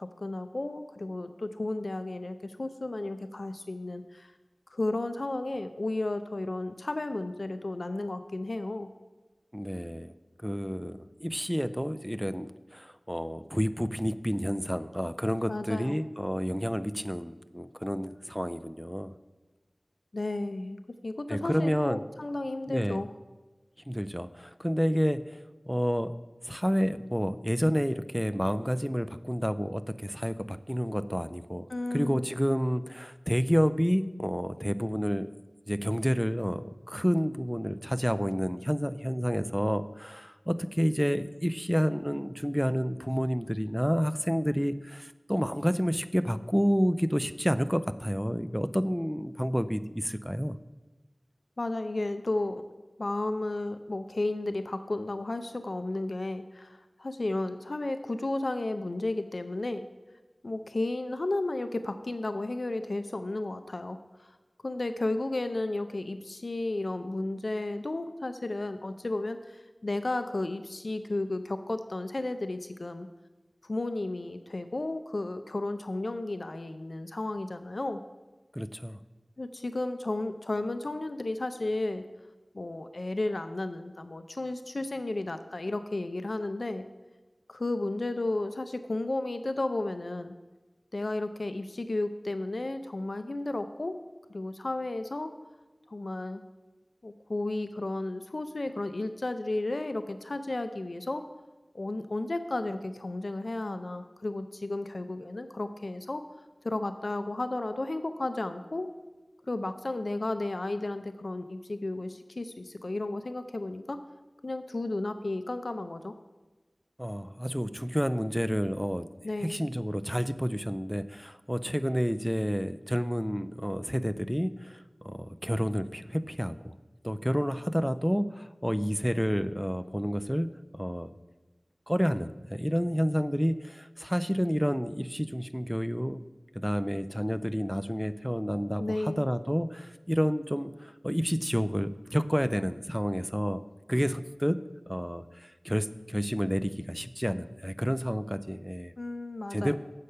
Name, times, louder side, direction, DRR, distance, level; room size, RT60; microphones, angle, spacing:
voice 1, 0.0-4.3 4.7-8.9 15.5-16.0 20.1-23.1 31.7-32.3 51.6-52.6 53.0-59.8 60.4-64.4 64.6-73.1 73.6-78.0 79.4-82.0 82.5-86.9 87.5-90.3 90.9-94.0 94.3-95.3 95.9-96.4 97.0-101.2 101.7-106.2 106.6-108.9 109.5-114.0 114.4-116.2 119.2-119.6 138.8-139.2 149.0-149.8, left 2 dB, 75° left, 9 dB, 0.4 m, -33 dB
voice 2, 9.5-10.1 10.4-19.2 21.3-22.0 22.7-23.0 23.9-25.2 25.7-26.1 26.5-31.7 31.9-35.3 35.7-50.5 78.5-79.0 117.0-119.1 119.4-126.8 127.0-131.1 131.9-136.2 136.6-143.6 143.9-144.6 144.9-148.9 149.5-149.8, equal, ahead, 12 dB, 0.4 m, -29 dB
8.1 x 6.6 x 5.5 m, 1.2 s
wide cardioid pair, 50°, 0 cm